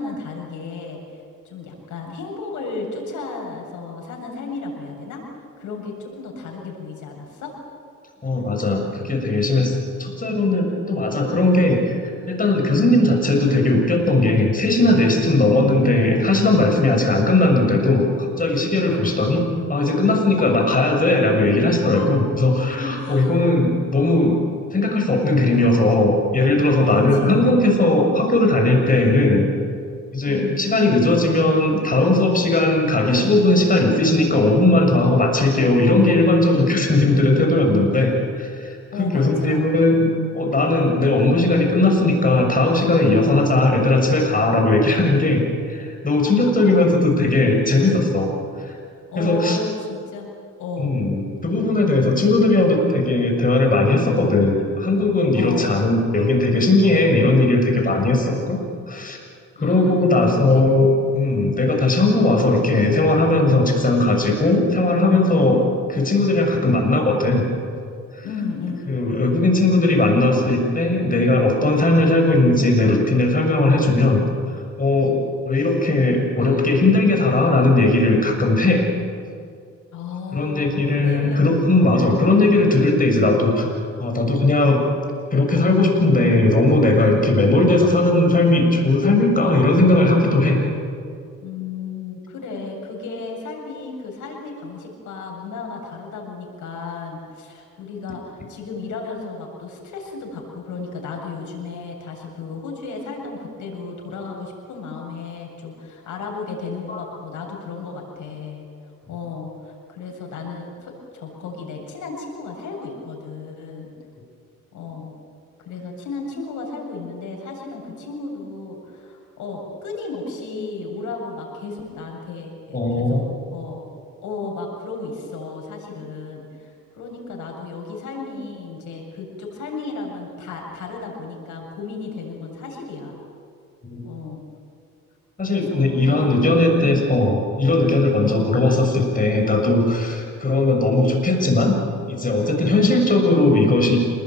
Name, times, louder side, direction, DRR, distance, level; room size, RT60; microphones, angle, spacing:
voice 1, 0.0-5.2 5.6-7.5 15.6-15.8 17.1-17.2 18.9-19.0 21.9-22.1 23.0-23.4 23.9-24.1 25.4-25.9 26.8-27.7 30.2-30.6 38.9-39.6 49.1-50.3 50.6-51.0 52.2-52.3 52.7-52.9 55.4-55.8 59.6-59.9 60.3-60.7 65.5-65.7 68.2-69.0 79.9-81.5 91.4-108.6 109.1-113.9 114.7-115.1 115.6-123.8 124.2-133.2 134.0-134.4 135.4-136.4 136.8-137.1 138.2-138.5 142.7-143.0, left 4 dB, 75° left, 0 dB, 7.6 m, -33 dB
voice 2, 8.2-12.0 12.3-19.4 19.7-24.4 24.7-29.5 30.1-45.4 45.7-48.3 48.6-48.7 49.2-49.6 50.8-58.6 58.9-59.2 59.6-60.9 61.1-65.6 65.9-67.4 68.9-74.2 74.8-75.2 75.4-78.9 80.3-83.7 84.0-84.8 85.3-90.6 106.9-107.0 122.7-123.2 133.9-134.0 135.4-141.8 142.1-144.0, left 2 dB, 30° left, 2 dB, 6.9 m, -18 dB
28.0 x 20.5 x 9.4 m, 2.3 s
cardioid pair, 90°, 30 cm